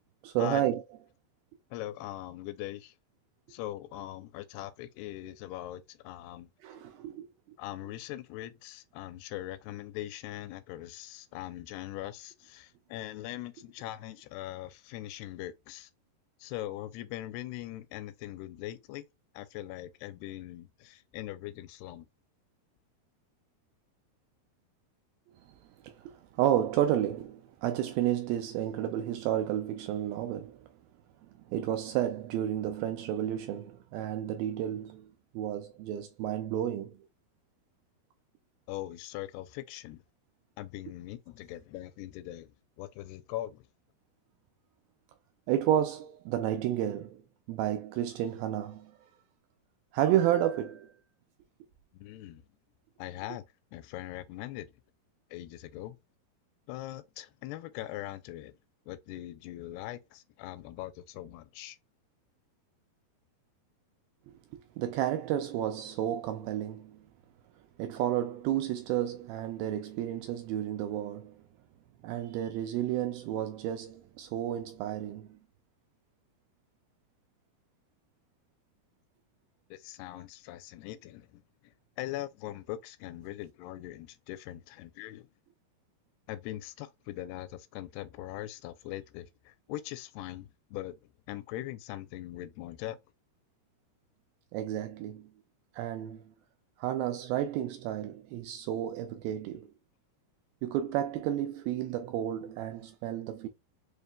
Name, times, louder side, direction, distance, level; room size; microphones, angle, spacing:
voice 1, 0.2-0.8 6.6-7.3 25.8-30.6 31.5-35.1 35.3-37.0 45.5-47.2 47.5-48.9 49.9-50.9 64.3-67.0 67.8-71.4 72.0-75.4 94.5-95.3 95.7-96.2 96.8-99.7 100.6-103.5, right 11 dB, 85° right, 2.1 m, -31 dB
voice 2, 1.7-2.9 3.5-6.5 7.6-15.9 16.4-19.0 19.3-22.1 38.7-40.0 40.6-43.7 51.9-52.4 53.0-53.4 53.7-54.7 55.3-56.0 56.7-58.6 58.9-61.8 79.7-81.4 82.0-85.3 86.3-91.0 91.3-93.0, left 14 dB, 85° left, 2.5 m, -41 dB
6.4 x 2.7 x 2.2 m
omnidirectional pair, 4.6 m